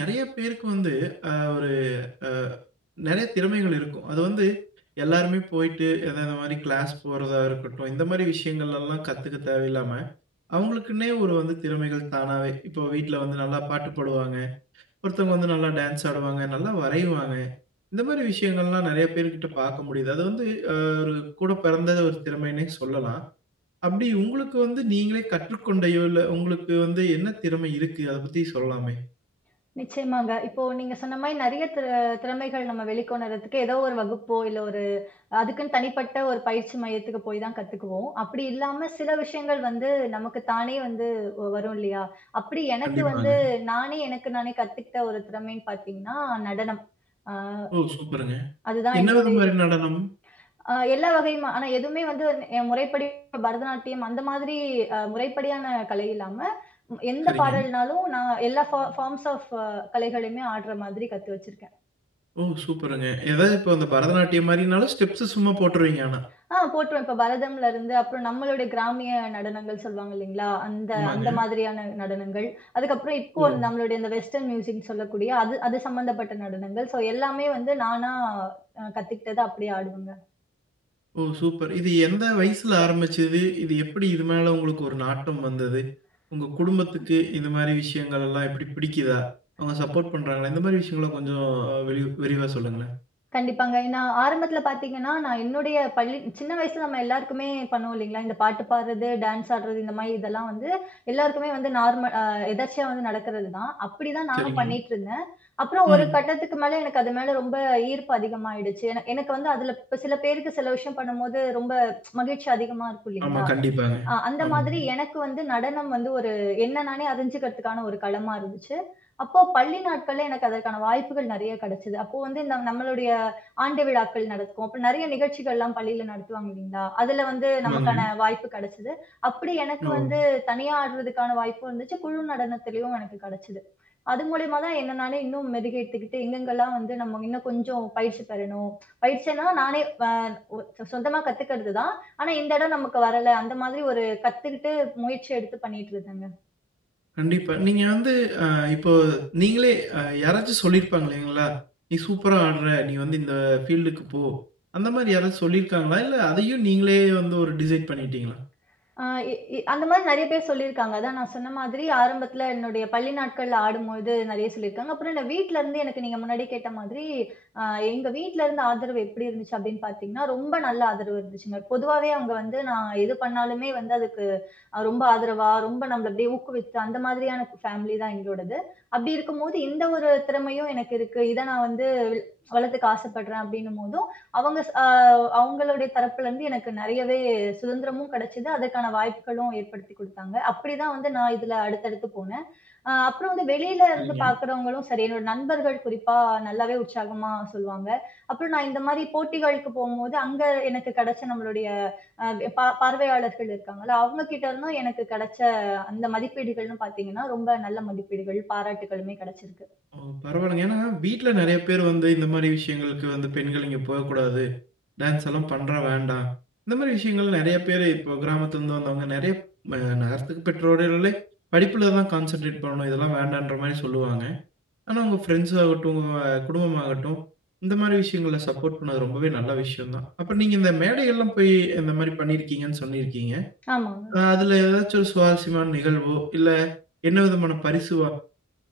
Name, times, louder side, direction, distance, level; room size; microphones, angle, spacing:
voice 1, 0.0-2.6 3.0-4.6 5.0-10.0 10.5-14.5 15.0-17.5 17.9-23.2 23.8-29.0 42.8-43.5 47.7-48.5 48.9-50.1 57.3-57.6 62.4-66.2 70.9-71.4 73.4-73.6 81.1-85.9 86.3-89.2 89.6-92.9 104.4-104.8 105.9-106.1 113.2-114.1 114.4-114.8 127.6-128.1 129.8-130.1 147.2-151.5 151.9-154.3 154.7-158.4 194.0-194.3 209.9-214.5 215.0-216.3 216.7-219.4 219.6-221.2 221.5-224.4 224.9-227.2 227.6-233.4 234.1-236.7 237.0-238.1, right 2 dB, 60° right, 2.8 m, -23 dB
voice 2, 29.8-46.8 47.3-47.7 48.6-49.5 50.6-56.6 56.9-61.6 66.5-80.2 93.3-105.3 105.6-113.5 114.1-118.8 119.2-133.6 134.1-138.8 139.0-146.4 159.0-174.4 174.7-178.6 178.9-182.2 182.5-192.4 192.8-201.9 202.2-209.5 233.7-234.2, left 1 dB, 5° left, 1.4 m, -26 dB
17.5 x 13.0 x 2.7 m
head